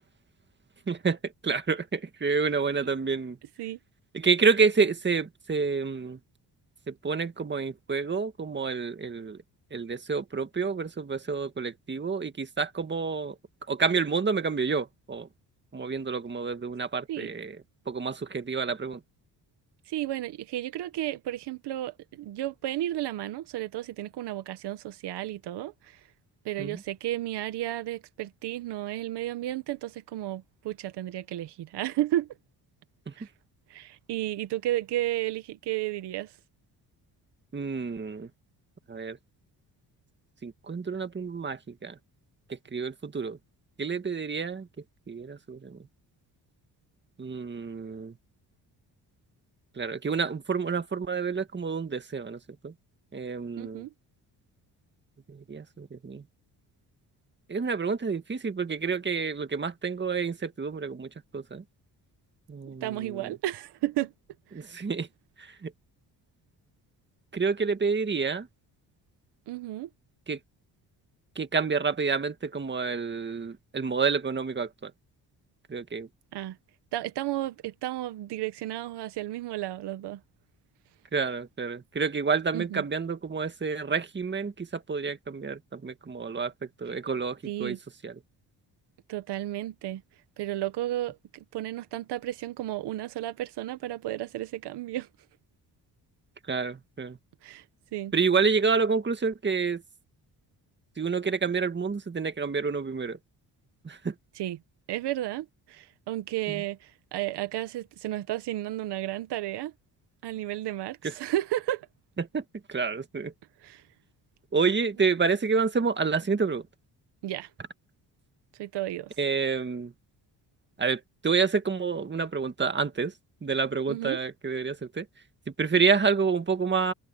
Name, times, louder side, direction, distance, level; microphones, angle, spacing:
voice 1, 0.9-1.2 1.4-3.4 4.1-6.2 6.9-9.4 9.7-13.3 13.7-15.3 15.7-17.6 17.9-19.0 26.6-26.8 37.5-38.3 38.9-39.2 40.4-41.9 42.5-43.4 43.8-44.7 45.1-45.8 47.2-48.1 49.8-52.7 53.1-53.8 55.3-56.2 57.5-61.1 61.3-61.6 62.5-63.3 64.5-65.1 65.4-65.7 67.3-68.5 70.3-70.4 71.4-74.9 75.7-76.1 81.1-86.5 86.8-87.8 88.0-88.1 96.5-97.2 98.1-99.8 101.0-103.2 103.8-104.1 106.5-106.6 111.0-111.1 112.2-113.3 114.5-116.6 119.2-119.9 120.8-123.1 123.4-125.1 125.6-126.9, right 5 dB, 30° right, 1.8 m, -28 dB
voice 2, 19.9-26.0 26.4-32.3 33.2-33.3 33.7-36.3 53.6-53.9 62.8-64.1 64.5-64.7 69.5-69.9 76.3-76.6 76.9-80.2 82.5-82.8 87.4-87.8 89.1-90.0 90.4-95.1 97.4-97.6 97.9-98.1 104.3-104.6 104.9-109.7 110.2-111.9 113.6-113.8 117.2-117.5 118.6-119.2 123.9-124.2, right 14 dB, 85° right, 1.3 m, -33 dB
cardioid pair, 95°, 39 cm